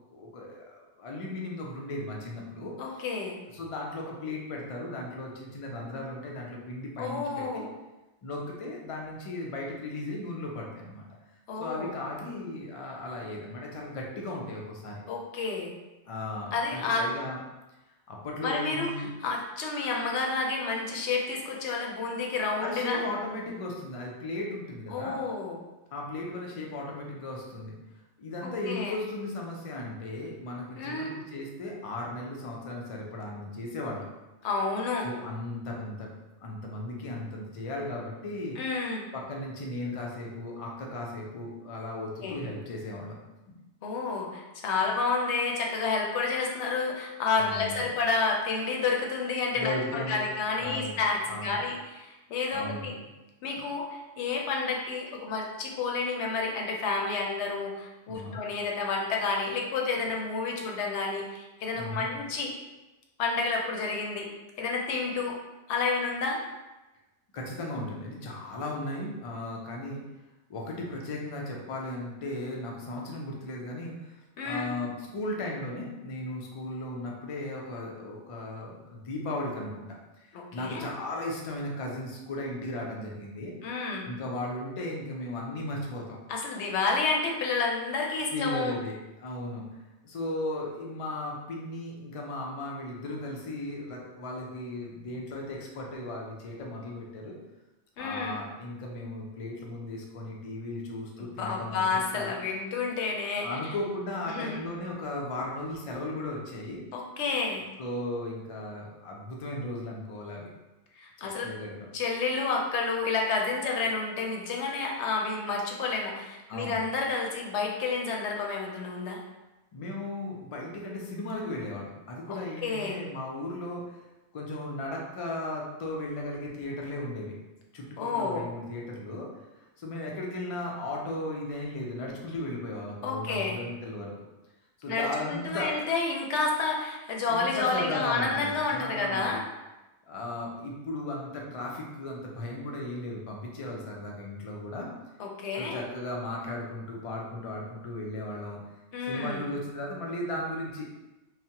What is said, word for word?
ఒక అల్యూమినియంతో ఒకటుండేది మా చిన్నప్పుడు. ఓకే. సో, దాంట్లో ఒక ప్లేట్ పెడతారు. దాంట్లో చిన్న చిన్న రంధ్రాలుంటాయి. దాంట్లో పిండి పైనుంచి పెట్టి, ఓహ్! నొక్కితే దాని నుంచి బయటకి రిలీజ్ అయ్యి నూనెలో పడతాయన్నమాట. సో, అవి ఓహ్! కాగి ఆహ్, అలా అయ్యేదన్నమాట. చాలా గట్టిగా ఉంటాయి ఒక్కోసారి. ఓకే. ఆ! అది అంటే ఆహ్ పైన అప్పట్లో మరి మీరు ఈ అచ్చు మీ అమ్మగారిలాగే మంచి షేప్ తీసుకొచ్చేవాళ్ళా బూందీకి ఆ రౌండ్‌గా? షేప్ ఆటోమేటిక్‌గా వస్తుంది. అది ప్లేట్ ఉంటుంది గదా! ఓహ్! ఆ ప్లేట్ వల్ల షేప్ ఆటోమేటిక్‌గా వస్తుంది. ఇదంతా ఓకే. ఎందుకొస్తుంది సమస్య అంటే, మనకి హ్మ్. చిన్నప్పుడు చేస్తే ఆరు నెలలు, సంవత్సరానికి సరిపడా అన్ని చేసేవాళ్ళం. అవును. సో, అంత అంత అంతమందికి అంతంత చేయాలి కాబట్టి, హ్మ్. పక్కన నుంచి నేను కాసేపు, అక్క కాసేపు అలా ఒత్తుతూ ఓకే. హెల్ప్ చేసేవాళ్ళం. ఓహ్! చాలా బావుందే. చక్కగా హెల్ప్ కూడా చేస్తున్నారు. ఆరు నెలలకు అవును. సరిపడా తిండి దొరుకుతుంది అంటే దొరుకుతుంది. నంచుకోవడానికి కానీ, అవును. స్నాక్స్ అవును. కానీ ఏదో ఒకటి. అవును. మీకు ఏ పండక్కి ఒక మర్చిపోలేని మెమరీ అంటే ఫ్యామిలీ అందరూ ఆ! కూర్చొని ఏదైనా వంట గాని, లేకపోతే ఏదైనా మూవీ చూడడం గాని, ఏదైనా ఒక హుహు. మంచి పండగలప్పుడు జరిగింది. ఏదైనా తింటూ అలా ఏమైనా ఉందా? ఖచ్చితంగా ఉంటుంది. చాలా ఉన్నాయి. ఆహ్, కానీ ఒకటి ప్రత్యేకంగా చెప్పాలి అంటే నాకు సంవత్సరం గుర్తులేదు గానీ హ్మ్. ఆహ్, స్కూల్ టైమ్‌లోనే నేను స్కూల్‌లో ఉన్నప్పుడే ఒక ఒక దీపావళికనుకుంటా. నాకు ఓకే. చాలా ఇష్టమైన కజిన్స్ కూడా ఇంటికి రావడం జరిగింది. హ్మ్. ఇంకా వాళ్ళుంటే ఇంక మేము అన్నీ మర్చిపోతాం. అసలు దివాళి అంటే పిల్లలందరికీ ఇష్టము. పిల్లలకి. అవును. సో, ఈ మా పిన్ని, ఇంకా మా అమ్మ వీళ్ళిద్దరూ కలిసి లైక్ వాళ్ళకి దేంట్లో అయితే ఎక్స్‌పర్ట్ అవి చేయటం మొదలుపెట్టారు. హ్మ్. ఆహ్, ఇంకా మేము ప్లేట్‌ల ముందేసుకొని టీవీలు చూస్తూ తినడం అబ్బబ్బా! ఇంకా అసలు వింటుంటేనే అనుకోకుండా ఆ టైంలోనే ఒక వారం రోజులు సెలవులు గూడా వచ్చాయి. ఓకే. సో, ఇంకా అద్భుతమైన రోజులనుకోవాలవి. అసలు చక్కగా గడిపాం. చెల్లెళ్ళు, అక్కలు ఇలా కజిన్స్ ఎవరైనా ఉంటే నిజంగానే అవి మర్చిపోలేము. అవును. మీరందరూ కలిసి బయటికెళ్ళిన సందర్భం ఏమన్నా ఉందా? మేము బయటికంటే సినిమాలకు వెళ్ళేవాళ్ళం. అది కూడా ఓకే. ఏంటంటే, మా ఊరిలో కొంచెం నడకతో వెళ్ళగలిగే థియేటర్‌లే ఉండేవి. చుట్టుపక్కల ఒక ఓహ్! రెండు, మూడు థియేటర్లు. సో, మేమెక్కడికెళ్ళినా ఆటో ఇదేం లేదు. నడుచుకుంటూ వెళ్ళిపోయేవాళ్ళం. ఒక మూడు, ఓకే. నాలుగు కిలోమీటర్ల వరకు. సో, నడుచుకుంటూ దారంతా వెళ్తే ఇంకాస్త జాలీ ఇంకా జాలీగా సరదాగా ఉంటుంది. ఆనందంగా ఉంటది గదా! ఆ! ఆహ్, ఇప్పుడు అంత ట్రాఫిక్, అంత భయం కూడా ఏం లేదు. పంపించేవాళ్ళు సరదాగా ఇంట్లో గూడా. ఓకే. సో, చక్కగా మాట్లాడుకుంటూ, పాడుకుంటూ, ఆడుకుంటూ వెళ్ళేవాళ్ళం. సినిమా హ్మ్. చూసొచ్చిన తర్వాత మళ్ళీ దాని గురించి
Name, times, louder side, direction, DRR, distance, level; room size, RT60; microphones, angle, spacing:
voice 1, 0.1-3.0 3.5-7.6 8.2-11.1 11.6-15.0 16.1-17.4 18.1-19.1 22.6-25.2 25.9-27.8 28.2-34.0 35.0-36.1 36.4-38.6 39.1-43.2 43.5-43.6 47.4-47.8 49.5-50.3 50.6-51.0 51.3-51.6 52.5-52.9 58.1-58.4 61.7-62.1 67.3-70.0 70.5-83.5 84.0-86.2 88.3-97.4 98.0-102.3 103.4-106.8 107.8-110.5 111.2-111.9 116.5-116.8 119.7-124.1 124.3-127.4 127.7-129.3 129.8-134.1 134.8-135.7 137.3-139.4 140.1-144.9 145.6-148.6 149.0-150.9, left 1 dB, 55° left, -1 dB, 0.3 m, -36 dB
voice 2, 2.8-3.4 7.0-7.7 11.5-12.0 15.1-15.7 16.5-17.1 18.4-18.9 19.2-23.0 24.9-25.6 28.4-29.0 30.8-31.1 34.4-35.1 38.6-39.1 42.2-42.4 43.8-53.0 53.4-62.5 63.2-64.3 64.6-65.4 65.7-66.4 74.4-74.7 80.3-80.9 83.6-84.1 86.3-88.7 98.0-98.4 101.2-103.7 104.3-104.6 106.9-107.6 111.0-111.5 111.9-119.2 122.3-123.0 128.0-128.5 133.0-133.6 134.9-139.4 145.2-145.8 148.9-149.5, left 4 dB, 75° left, 0 dB, 0.9 m, -30 dB
3.3 x 2.1 x 2.8 m, 1.0 s
omnidirectional pair, 1.2 m